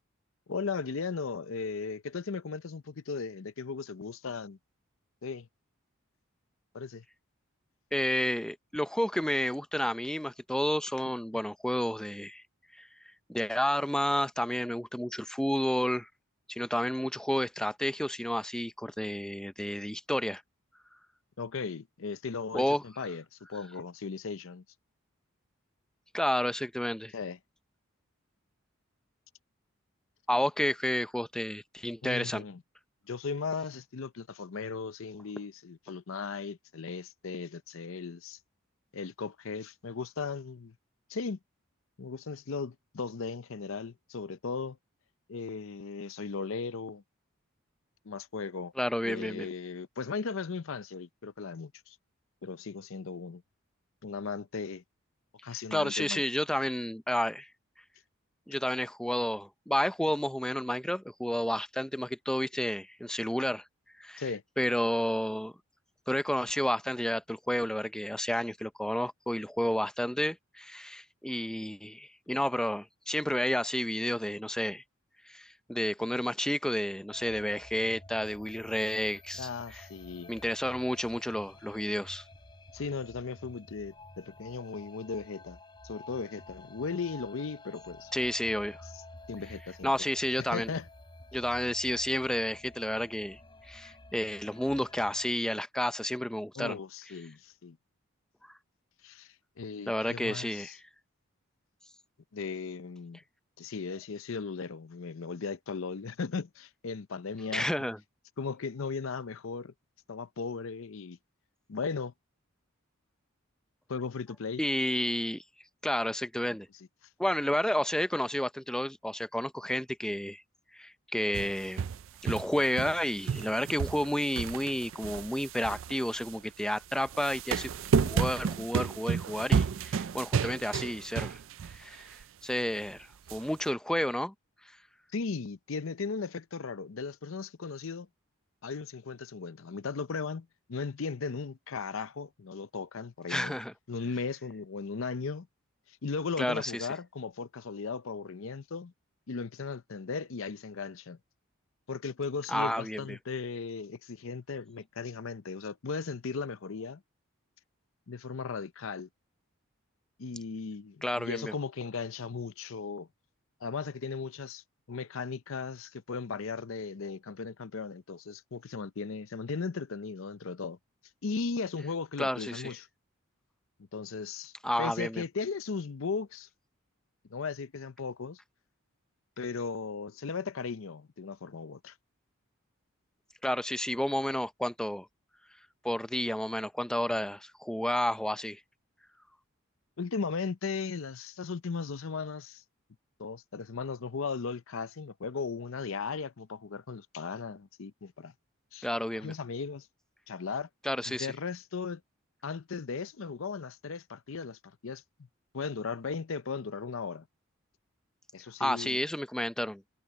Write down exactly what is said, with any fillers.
Hola, Guiliano. Eh, ¿qué tal si me comentas un poquito de, de qué juegos te gustan? Sí, parece. Eh, los juegos que me gustan a mí, más que todo, son, bueno, juegos de, de armas, también me gusta mucho el fútbol, sino también muchos juegos de estrategia, o sino así corte de, de, de historia. Ok, eh, estilo Age of O, Empires, supongo, Civilizations. claro, exactamente. Sí. ¿A vos qué, qué juegos te, te interesan? Mm, yo soy más estilo plataformeros, indies, el Hollow Knight, Celeste, Dead Cells, el Cuphead. Me gustan, sí, me gustan estilo dos D en general, sobre todo. Eh, soy lolero, más juego. Claro, bien, bien, bien. Eh, pues Minecraft es mi infancia y creo que la de muchos, pero sigo siendo un, un amante Claro, ocasional de sí, sí, yo Minecraft. también, ah, yo también he jugado, va, he jugado más o menos en Minecraft, he jugado bastante, más que todo, viste, en celular. Sí, pero, pero he conocido bastante ya todo el juego, la verdad que hace años que lo conozco y lo juego bastante. Y, y no, pero siempre veía así videos de, no sé, de cuando era más chico, de, no sé, de Vegeta, de Willy Rex. ah, sí. Me interesaron mucho, mucho los, los videos. Sí, no, yo también fui muy de, de pequeño muy, muy de Vegeta, sobre todo de Vegeta. Willy lo vi, pero pues Sí, sí, obvio. sin Vegeta No, siempre. sí, sí, yo también. Yo también he sido siempre de Vegeta, la verdad que eh, los mundos que hacía, las casas, siempre me gustaron. Oh, sí, sí. La Eh, verdad ¿qué que sí. más? De, mm, sí, he, sí, he sido lolero, me, me volví adicto al LOL en pandemia. Es como que no había nada mejor, estaba pobre y bueno, juego free to play. Y claro, exactamente. Sí, Bueno, la verdad, o sea, he conocido bastante LOL, o sea, conozco gente que, que lo juega y la verdad que es un juego muy, muy, como muy hiperactivo, o sea, como que te atrapa y te hace jugar, jugar, jugar y jugar y, bueno, justamente así, ser, ser, como mucho del juego, ¿no? sí, tiene, tiene un efecto raro. De las personas que he conocido, hay un cincuenta-cincuenta. La mitad lo prueban, no entienden un carajo, no lo tocan por ahí en un, en un mes un- o en un año, y luego lo vuelven a Claro, sí, sí. jugar como por casualidad o por aburrimiento, y lo empiezan a entender y ahí se enganchan. Porque el juego sí es Ah, bien, bien. bastante exigente mecánicamente, o sea, puedes sentir la mejoría de forma radical. y, Claro, y bien, eso bien. como que engancha mucho. Además de que tiene muchas mecánicas que pueden variar de, de campeón en campeón, entonces como que se mantiene, se mantiene entretenido dentro de todo. Y es un juego que lo Claro, sí, actualizan sí. mucho. Entonces, Ah, pese a bien, que bien. tiene sus bugs, no voy a decir que sean pocos, pero se le mete cariño de una forma u otra. Claro, sí, sí. Vos más o menos cuánto por día, más o menos, cuántas horas jugás o así. Últimamente, las, estas últimas dos semanas, dos, tres semanas no he jugado LOL casi, me juego una diaria como para jugar con los panas, así como para Claro, bien, con mis bien. amigos, charlar. Claro, sí, De sí. resto, antes de eso me jugaban las tres partidas. Las partidas pueden durar veinte, pueden durar una hora. Eso Ah, sí, sí, eso me comentaron.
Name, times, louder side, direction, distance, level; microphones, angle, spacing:
voice 1, 0.5-4.6 5.2-5.5 6.7-7.0 21.4-23.2 23.5-24.6 27.1-27.4 32.0-32.6 33.1-38.4 38.9-40.7 41.1-41.4 42.0-44.8 45.3-47.0 48.1-48.7 49.0-52.0 52.4-53.4 54.0-54.8 55.4-56.2 64.2-64.4 79.4-80.3 82.7-85.6 85.8-88.1 89.3-89.9 90.4-90.8 96.6-97.8 99.0-100.8 102.3-103.2 103.6-107.7 108.4-109.7 110.1-111.2 111.7-112.1 113.9-114.6 135.1-138.1 138.6-143.6 143.9-145.5 145.9-148.9 149.3-151.2 151.9-157.0 158.1-159.1 160.2-163.1 163.6-164.6 164.9-170.8 171.2-172.9 173.9-174.5 174.8-176.5 177.3-178.4 179.4-181.9 190.0-192.6 193.2-198.3 198.7-198.9 199.2-199.9 200.3-200.7 201.1-202.0 202.4-205.0 205.5-207.3 208.3-209.0, left 5 dB, 70° left, 0.6 m, -37 dB
voice 2, 7.9-12.4 12.7-12.9 13.3-16.1 16.5-20.4 22.5-22.8 26.1-27.1 30.3-32.4 48.8-49.5 55.5-57.5 58.5-63.6 64.0-64.2 64.6-65.5 66.1-74.8 75.2-79.8 80.3-82.3 88.1-88.8 89.8-90.7 91.3-96.8 98.4-98.6 99.9-100.8 107.5-108.0 114.6-115.4 115.8-116.7 117.2-120.4 120.7-121.8 122.2-127.7 128.0-131.4 131.7-134.3 134.6-134.8 143.3-143.7 146.4-146.9 152.5-153.2 161.0-161.5 172.2-172.7 174.6-175.2 183.4-185.1 185.8-188.6 198.8-199.3 200.8-201.3 208.6-209.8, equal, 5° left, 0.5 m, -31 dB
sound 1, 77.1-95.3, left 2 dB, 20° left, 3.4 m, -52 dB
Walking with socks, 121.3-123.0 123.3-126.4 127.0-131.8 132.1-132.2 133.3-133.4, right 6 dB, 65° right, 0.4 m, -31 dB
head